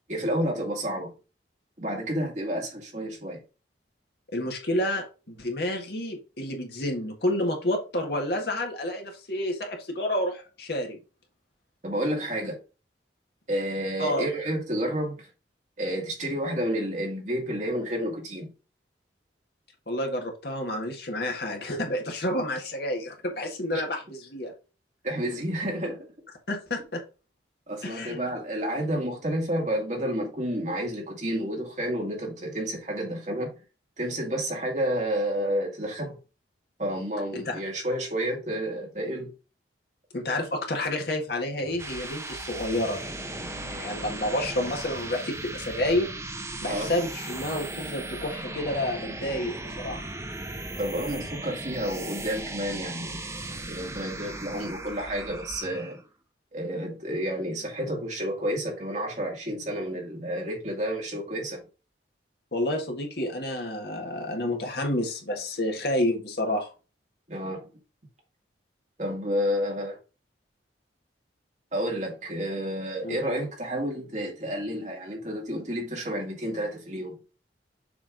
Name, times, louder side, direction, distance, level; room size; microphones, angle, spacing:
voice 1, 0.1-1.1 1.8-3.4 11.8-12.6 13.5-15.3 15.8-18.5 23.7-23.8 25.0-26.1 27.7-33.5 34.0-36.2 36.8-39.3 46.7-46.9 50.8-56.0 56.5-61.6 67.3-67.7 69.0-70.0 71.7-77.2, equal, 40° right, 2.4 m, -30 dB
voice 2, 4.3-11.0 14.0-14.3 19.9-24.5 26.5-27.0 27.8-28.2 37.3-37.5 40.1-46.1 46.6-50.0 62.5-66.7 73.0-73.2, left 1 dB, 55° left, 1.7 m, -29 dB
sound 1, 41.5-56.1, right 2 dB, 15° right, 0.8 m, -37 dB
7.0 x 3.5 x 5.2 m
head